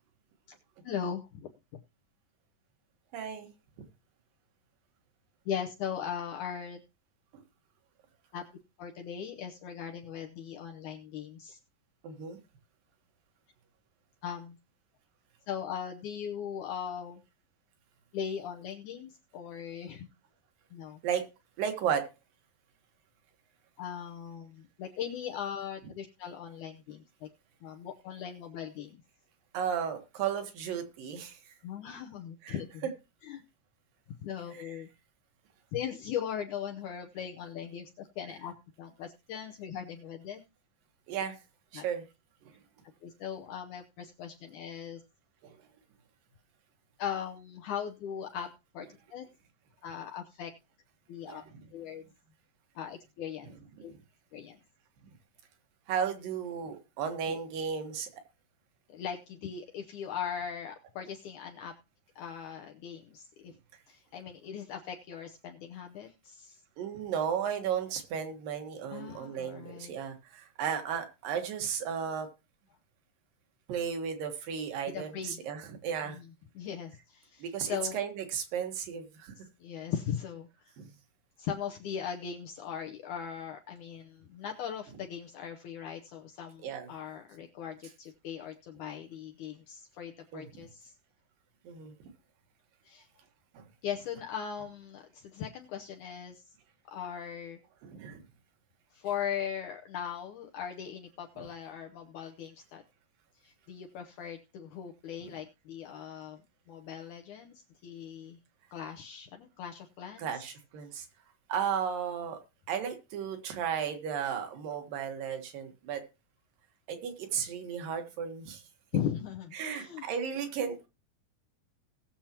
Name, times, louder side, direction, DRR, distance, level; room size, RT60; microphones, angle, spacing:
voice 1, 0.8-1.8 5.5-6.8 8.3-8.4 8.8-11.6 14.2-14.6 15.5-17.2 18.1-20.1 20.7-21.0 23.8-27.3 27.6-29.0 31.6-32.9 33.2-33.4 34.2-34.9 35.7-40.4 41.7-41.9 43.0-45.0 47.0-48.5 48.7-49.3 49.8-50.5 51.1-51.4 51.7-52.0 52.8-53.6 53.8-53.9 54.3-54.6 57.3-57.4 58.9-61.7 62.2-63.5 63.9-66.6 68.9-69.9 74.9-75.4 76.0-76.3 76.6-78.0 79.6-80.8 81.4-90.9 92.8-93.1 93.8-96.4 96.9-97.6 98.9-102.8 103.4-106.4 106.7-108.4 108.7-110.3 118.9-120.1, left 8 dB, 70° left, 3 dB, 2.1 m, -39 dB
voice 2, 3.1-3.5 7.3-7.4 12.0-12.4 21.0-21.2 21.6-22.1 29.5-31.5 32.4-32.5 41.1-41.4 41.7-42.0 45.4-45.6 51.3-51.4 53.8-53.9 55.9-58.1 66.8-72.3 73.7-76.2 77.4-79.3 80.8-80.9 86.6-86.9 90.3-90.5 91.6-91.9 93.5-93.6 97.8-98.2 110.2-111.1 111.5-112.4 112.7-116.0 116.9-118.6 119.5-120.9, right 7 dB, 80° right, 7 dB, 3.2 m, -34 dB
19.0 x 7.1 x 2.9 m, 0.29 s
omnidirectional pair, 4.0 m